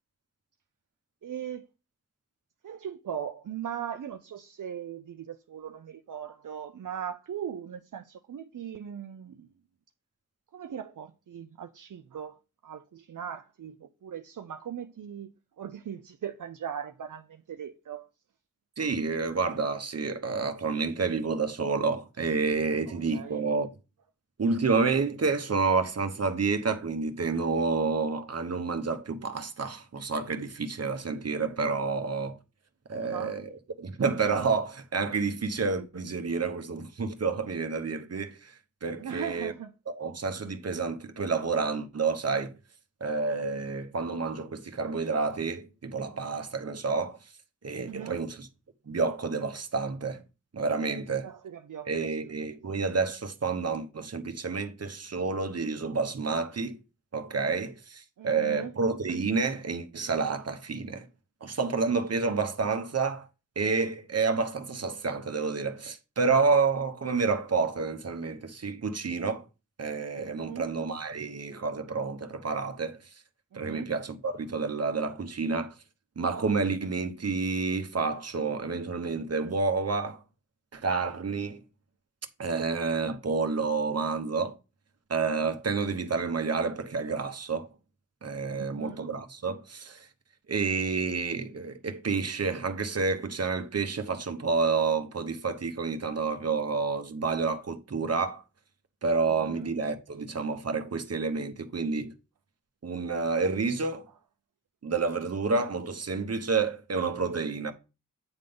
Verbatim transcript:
E senti un po', ma io non so se vivi da solo, non mi ricordo, ma tu, nel senso, come ti, mh, come ti rapporti al cibo, al cucinarti, oppure insomma, come ti organizzi per mangiare, banalmente detto? Sì, eh, guarda, sì, eh, attualmente vivo da solo e ti Ok, dico, ultimamente sono abbastanza a dieta, quindi tendo a non mangiare più pasta. Lo so che è difficile da sentire, però, ah, eh, però è anche difficile da digerire a questo punto, mi viene da dirti, perché ho un senso di pesante, poi lavorando, sai, eh, quando mangio questi carboidrati, tipo la pasta, che ne so, e, e poi Mhm. un sbiocco devastante, ma veramente. Classica biocco, sì. E, e quindi adesso sto andando semplicemente solo di riso basmati, ok? Eh, Mhm. proteine e insalata fine. Sto prendendo peso abbastanza e è abbastanza saziante, devo dire. Però come mi rapporto tendenzialmente? Sì, cucino, eh, non Mhm. prendo mai cose pronte, preparate, perché mi Mhm. piace un po' il rito della della cucina, ma come alimenti faccio eventualmente uova, carni, eh, pollo, manzo. Eh, tendo ad evitare il maiale perché è grasso, è molto Mhm. grasso. E, e pesce, anche se cucinare il pesce faccio un po', un po' di fatica, ogni tanto proprio sbaglio la cottura, però mi Mhm. diletto, diciamo, a fare questi elementi. Quindi un, eh, il riso, della verdura molto semplice e una proteina.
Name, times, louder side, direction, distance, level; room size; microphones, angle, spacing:
voice 1, 1.2-1.7 2.6-9.5 10.5-12.4 12.6-18.1 22.9-23.4 32.9-33.4 39.0-39.7 47.8-48.3 51.2-51.9 52.2-52.3 58.2-58.7 70.4-70.8 73.5-73.9 88.5-89.1 99.2-99.7, right 8 dB, 70° right, 0.6 m, -39 dB
voice 2, 18.8-23.7 24.4-32.4 32.9-33.5 33.8-39.5 39.9-42.5 43.0-47.2 47.6-48.5 48.9-50.2 50.5-51.3 51.9-56.8 57.1-61.1 61.4-63.3 63.6-69.4 69.8-73.0 73.5-75.7 76.2-80.2 80.7-81.6 82.4-84.6 85.1-87.7 88.2-90.1 90.5-98.4 99.0-102.1 102.8-104.1 104.8-107.7, right 4 dB, 50° right, 1.1 m, -29 dB
9.0 x 3.8 x 5.3 m
wide cardioid pair, 95°, 32 cm